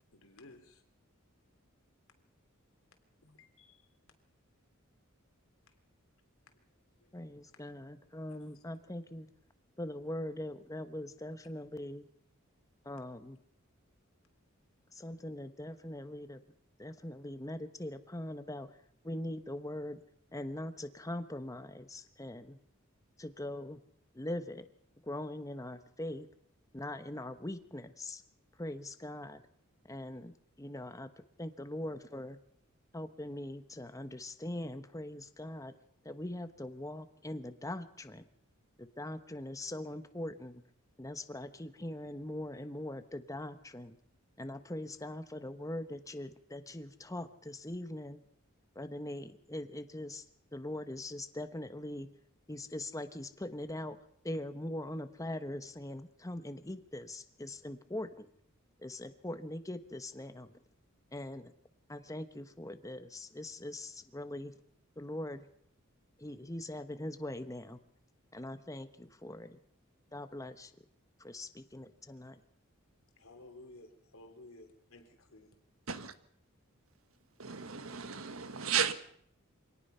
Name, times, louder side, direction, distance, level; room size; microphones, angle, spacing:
voice 1, 0.1-0.8 3.2-3.8 73.2-75.5, left 2 dB, 85° left, 3.1 m, -55 dB
voice 2, 7.1-9.3 9.8-12.1 12.8-13.4 14.9-16.4 16.8-18.7 19.0-20.0 20.3-22.6 23.2-23.8 24.1-24.7 25.0-26.3 26.7-28.2 28.6-29.4 29.9-31.1 31.4-32.4 32.9-35.7 36.0-38.3 38.8-40.6 41.0-44.0 44.4-48.2 48.7-50.2 50.5-52.1 52.5-54.0 54.2-58.3 58.8-60.5 61.1-61.5 61.9-64.5 65.0-65.4 66.2-67.8 68.3-69.6 70.1-70.7 71.2-72.4, left 1 dB, 15° left, 1.1 m, -41 dB
voice 3, 77.4-78.9, right 7 dB, 80° right, 1.5 m, -34 dB
25.0 x 18.5 x 5.7 m
head